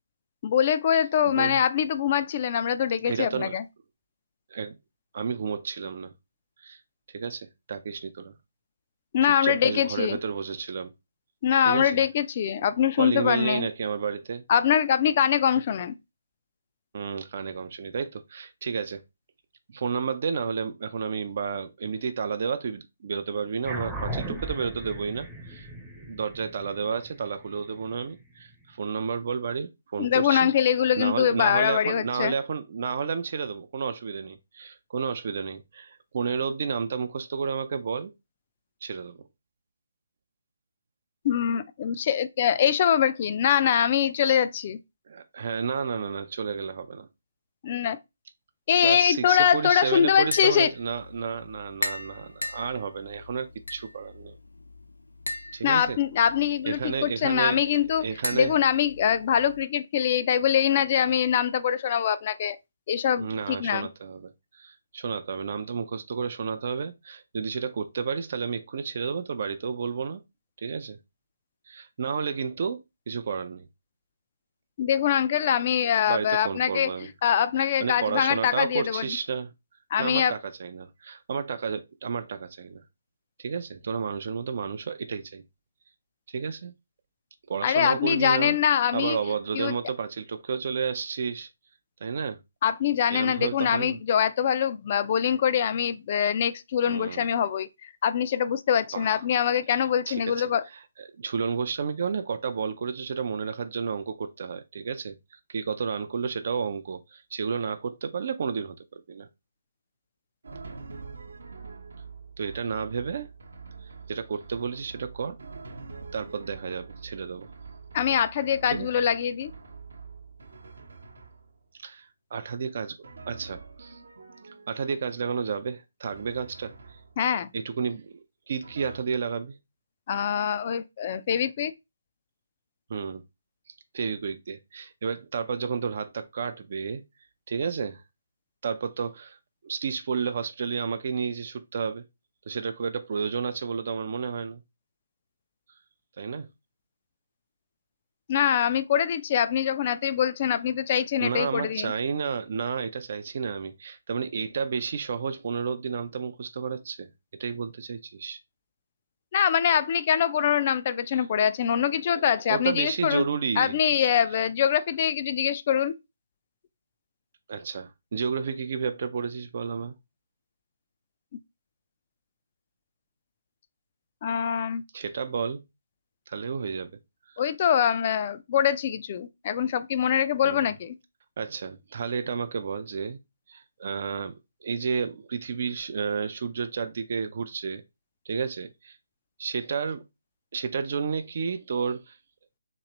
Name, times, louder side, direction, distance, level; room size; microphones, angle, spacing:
voice 1, 0.4-3.6 9.1-10.2 11.4-13.7 14.5-15.9 30.0-32.3 41.2-44.8 47.6-48.0 48.7-50.7 55.6-58.0 58.3-62.6 62.9-63.9 74.8-76.9 77.2-79.1 79.9-80.3 87.6-89.2 89.5-89.8 92.6-100.6 117.9-119.5 127.2-127.5 130.1-131.7 148.3-151.9 159.3-163.2 163.6-166.0 174.2-174.8 177.4-181.0, left 9 dB, 40° left, 0.3 m, -23 dB
voice 2, 1.3-1.6 3.0-3.6 4.5-4.8 5.1-6.1 6.6-6.8 7.1-8.3 9.4-10.9 11.7-12.0 13.0-14.4 16.9-19.0 19.7-25.7 26.0-30.5 31.0-38.1 38.8-39.2 45.1-47.1 48.8-54.4 55.5-56.0 56.7-58.5 63.2-70.2 70.6-71.0 71.7-72.8 73.1-73.7 76.1-77.1 77.8-79.5 80.0-82.8 83.4-85.4 86.3-86.7 87.5-88.6 88.9-91.5 92.0-92.4 93.1-94.0 96.9-97.3 98.9-99.2 100.1-100.3 101.2-109.3 112.4-113.3 114.1-115.4 116.1-117.5 118.7-118.9 121.8-124.0 124.7-127.0 127.5-129.5 132.9-133.2 133.9-137.0 137.5-138.0 138.6-139.4 139.6-142.0 142.5-144.6 146.2-146.5 151.2-158.4 161.1-161.2 162.1-163.8 167.5-169.9 174.9-175.6 176.3-176.9 180.4-180.7 181.4-183.2 183.5-187.8 188.3-189.0 189.4-190.0 190.5-192.2, right 6 dB, 50° right, 0.4 m, -31 dB
sound 1, 23.6-28.4, right 1 dB, 5° right, 0.6 m, -37 dB
Tap, 50.1-59.6, left 2 dB, 90° left, 0.7 m, -39 dB
Drum, 110.4-121.8 123.0-125.0 126.0-127.5 128.6-129.0, right 4 dB, 75° right, 0.8 m, -45 dB
3.0 x 2.8 x 3.9 m
figure-of-eight pair, 150°, 0 cm